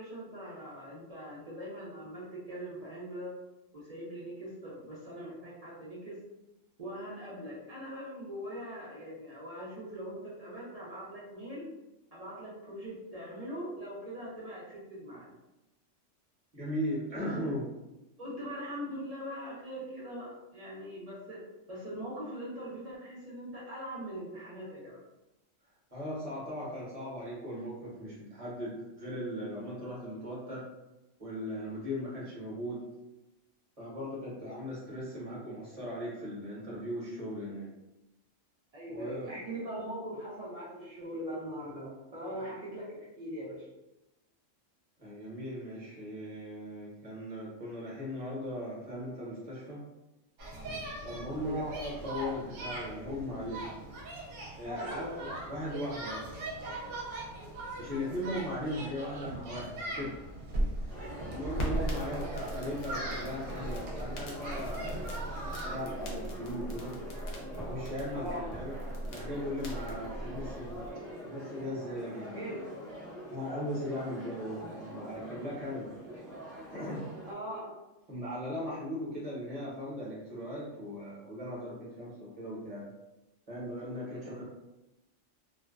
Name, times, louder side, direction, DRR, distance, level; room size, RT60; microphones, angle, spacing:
voice 1, 0.0-3.3 3.7-6.2 6.8-11.7 12.1-15.3 18.2-21.4 21.7-25.0 38.7-43.7 51.4-51.7 54.6-55.1 57.9-58.4 68.1-68.4 72.3-72.6 77.3-77.8 84.1-84.3, equal, 50° right, -7 dB, 0.4 m, -41 dB
voice 2, 16.5-17.7 25.9-30.7 31.2-32.8 33.8-37.7 38.8-39.3 45.0-49.8 51.0-53.7 54.6-56.2 57.8-60.2 61.2-66.9 67.6-68.8 69.1-70.9 71.2-72.5 73.3-75.9 76.7-77.1 78.1-82.9 83.5-84.4, equal, 35° right, -7 dB, 0.8 m, -38 dB
sound 1, 50.4-65.8, right 1 dB, 75° right, 0.9 m, -41 dB
sound 2, 60.3-70.9, right 1 dB, 75° left, 1.0 m, -38 dB
sound 3, 60.9-77.3, equal, 20° left, 0.4 m, -44 dB
2.5 x 2.1 x 2.3 m, 0.98 s
omnidirectional pair, 1.3 m